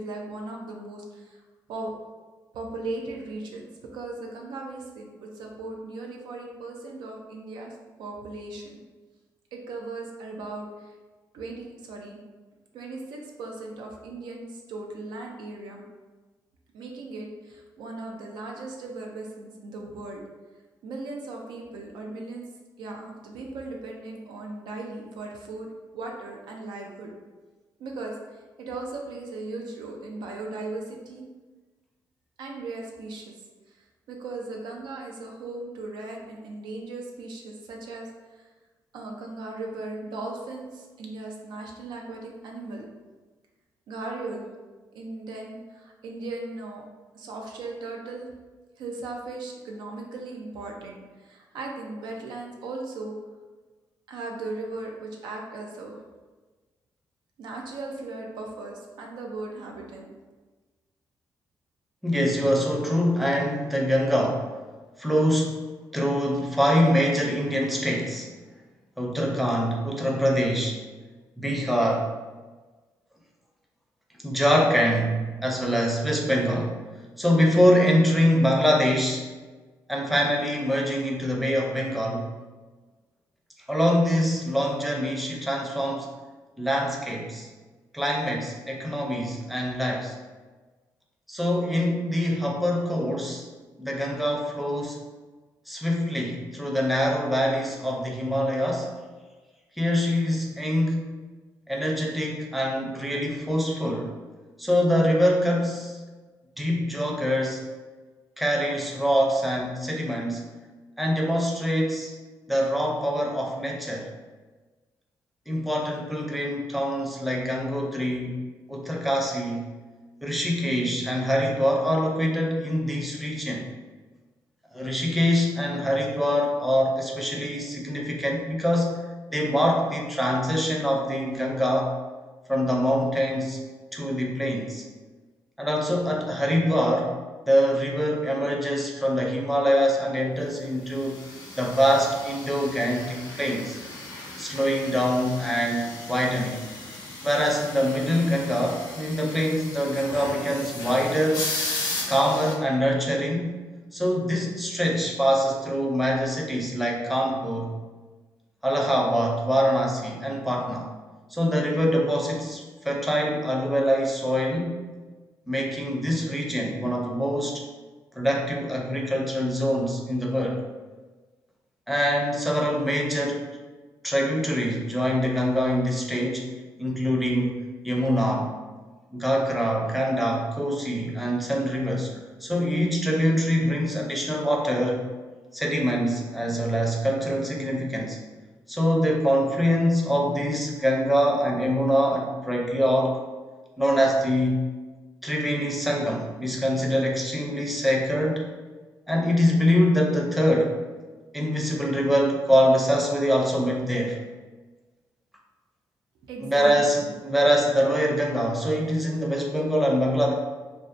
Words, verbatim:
like one of the most po- populated regions because the Ganga basin would support nearly forty percent of India's population. It covers about twenty sorry twenty-six percent of Indians' total land area, making it one of the largest river basins in the world. Millions of people, or millions, yeah, of the people depending on daily for food, water, and livelihood. Because it also plays a huge role in biodiversity and rare species. Because the Ganga is a home to rare and endangered species such as uh, Ganga River dolphins, India's national aquatic animal, gharial, Indian, Indian uh, softshell turtle, hilsa fish, economically important. I think wetlands also have the river which act as a natural flood buffers and the bird habitat. Yes, you are so true. And the Ganga flows through five major Indian states: Uttarakhand, Uttar Pradesh, Bihar, Jharkhand, as well as West Bengal. So, before entering Bangladesh and finally merging into the Bay of Bengal, along this long journey, she transforms landscapes, climates, economies, and lives. So, in the upper course, the Ganga flows swiftly through the narrow valleys of the Himalayas. Here she is young, energetic, and really forceful. So, the river cuts deep joggers, carries rocks and sediments, and demonstrates the raw power of nature. Important pilgrim towns like Gangotri, Uttarkasi, Rishikesh, and Haridwar are located in this region. Rishikesh and Haridwar are especially significant because they mark the transition of the Ganga from the mountains to the plains. And also at Haridwar, the river emerges from the Himalayas and enters into the vast Indo Gangetic plains, slowing down and widening. Whereas in the middle Ganga, in the plains, the Ganga becomes wider, calmer, and nurturing. So, this stretch passes through major cities like Kanpur, Allahabad, Varanasi, and Patna. So, the river deposits fertile alluvial soil, making this region one of the most productive agricultural zones in the world. And several major tributaries join the Ganga in this stage, including Yamuna, Gagra, Ganda, Kosi, and Sun rivers. So each tributary brings additional water, sediments, as well as cultural significance. So the confluence of these Ganga and Yamuna at Pragyag, known as the Triveni Sangam, is considered extremely sacred, and it is believed that the third invisible river called Saraswati also met there. Whereas, Exactly. whereas the lower Ganga, so it is in the West Bengal and Bangladesh.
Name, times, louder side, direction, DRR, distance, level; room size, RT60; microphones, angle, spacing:
voice 1, 0.0-1.4 1.7-1.9 2.5-8.8 9.5-10.9 11.3-12.2 12.7-15.8 16.7-20.2 20.8-22.4 22.8-25.7 25.9-27.1 27.8-31.2 32.4-33.3 33.7-33.8 34.1-38.1 38.3-38.5 38.9-42.9 43.9-44.5 44.9-46.8 47.1-48.3 48.8-53.2 54.1-56.0 57.4-60.1 206.2-207.1, right 2 dB, 85° right, 0 dB, 0.4 m, -37 dB
voice 2, 62.0-64.5 65.0-65.6 65.9-68.3 69.0-70.8 71.4-72.1 74.2-76.7 77.2-79.3 79.9-82.3 83.7-86.1 86.6-87.5 87.9-90.2 91.3-93.4 93.8-95.0 95.7-98.9 99.8-101.1 101.7-104.1 104.6-106.0 106.6-107.6 108.4-110.4 111.0-112.1 112.5-114.1 115.5-118.4 118.7-119.7 120.2-123.6 124.7-129.0 129.3-131.9 132.5-133.6 133.9-134.8 135.6-137.1 137.5-141.2 141.6-143.8 144.4-146.6 147.2-151.5 152.1-153.5 153.9-157.8 158.6-160.9 161.3-164.9 165.5-167.6 168.2-170.6 171.9-173.5 174.0-176.5 176.8-177.5 177.8-178.5 179.1-182.1 182.4-185.0 185.5-188.2 188.7-193.2 193.8-194.6 195.2-198.5 199.1-200.7 201.3-204.2 206.4-210.3, equal, ahead, -1 dB, 0.5 m, -24 dB
sound 1, 140.9-152.5, left 2 dB, 70° left, 0.6 m, -36 dB
2.5 x 2.1 x 2.5 m, 1.3 s
cardioid pair, 80°, 7 cm